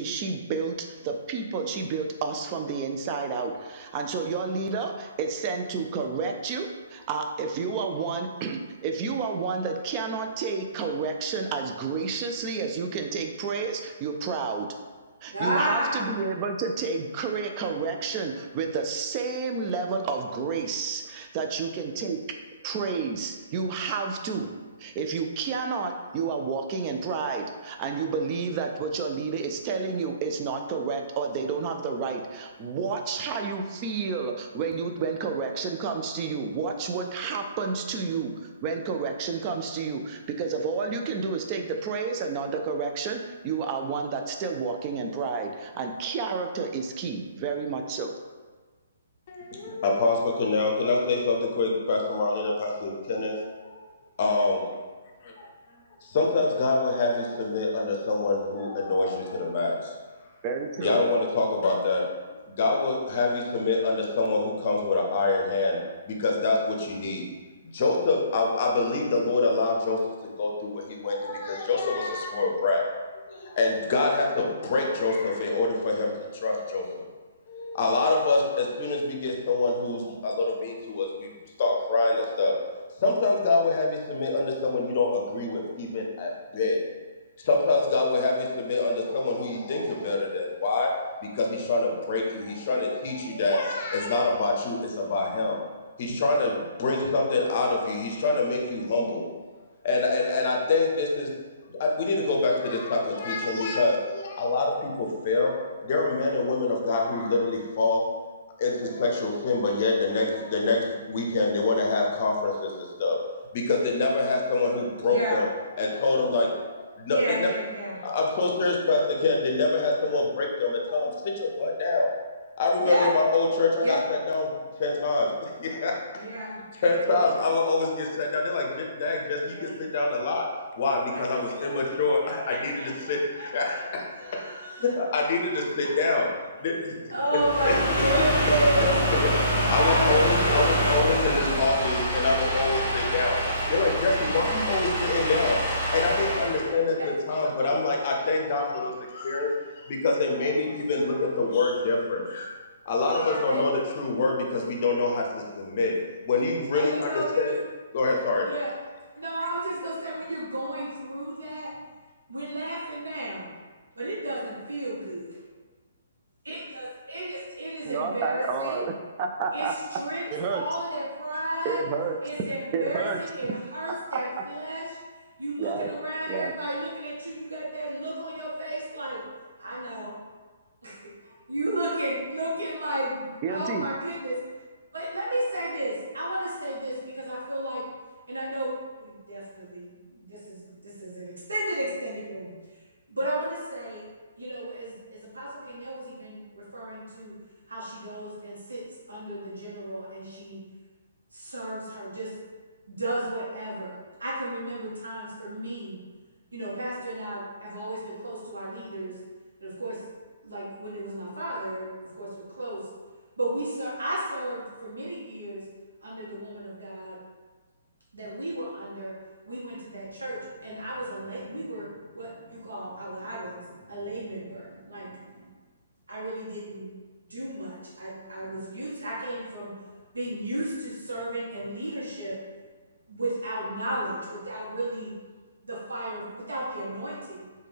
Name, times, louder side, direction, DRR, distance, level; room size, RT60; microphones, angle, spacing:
voice 1, 0.0-14.7 15.2-22.2 22.6-24.5 24.8-38.3 38.6-48.1 60.4-61.0 167.9-170.0 170.3-170.6 171.6-172.2 172.7-173.2 175.6-175.9 176.3-176.5 183.4-183.9, right 5 dB, 30° right, 4 dB, 0.3 m, -30 dB
voice 2, 15.3-16.1 115.0-115.4 117.1-118.0 122.8-123.1 123.8-124.0 126.2-126.5 126.8-127.4 129.5-129.8 131.1-131.7 132.5-133.9 134.1-135.0 136.9-139.0 139.8-140.7 144.2-144.4 146.1-147.7 150.3-151.4 153.1-153.8 156.7-157.6 158.4-158.8 159.2-161.7 162.3-163.5 164.0-165.4 166.5-168.8 169.5-170.2 170.5-171.8 172.2-175.0 175.4-179.2 179.6-180.1 180.8-181.1 181.5-183.1 183.5-184.3 184.9-187.8 188.3-192.5 193.1-194.0 194.4-197.3 197.7-198.8 199.1-200.6 201.3-202.3 202.9-206.0 206.5-209.1 209.6-210.0 210.4-211.9 212.1-212.8 213.4-215.6 216.0-217.2 218.1-219.1 219.4-225.5 226.1-226.9 227.3-229.7 230.1-232.4 233.1-235.1 235.6-237.5, right 1 dB, 75° right, -6 dB, 0.7 m, -32 dB
voice 3, 49.3-53.9 54.2-54.6 56.0-59.9 60.8-67.2 67.7-72.8 73.3-77.1 77.5-82.6 83.0-86.8 87.4-90.9 91.2-95.6 96.0-99.4 99.8-101.3 101.7-105.5 105.8-108.0 108.6-113.2 113.5-115.5 115.8-116.5 116.8-117.5 118.0-122.1 122.6-124.5 124.8-126.5 126.8-130.5 130.8-134.4 134.8-136.3 136.6-137.0 137.3-138.1 138.5-138.6 139.6-143.4 143.7-145.6 145.9-152.5 152.9-156.0 156.2-157.6 157.9-158.5, left 3 dB, 45° left, 0 dB, 0.6 m, -25 dB
sound 1, 137.4-146.7, equal, 15° right, 1.2 m, -26 dB
3.2 x 2.2 x 3.4 m, 1.4 s
figure-of-eight pair, 130°, 0 cm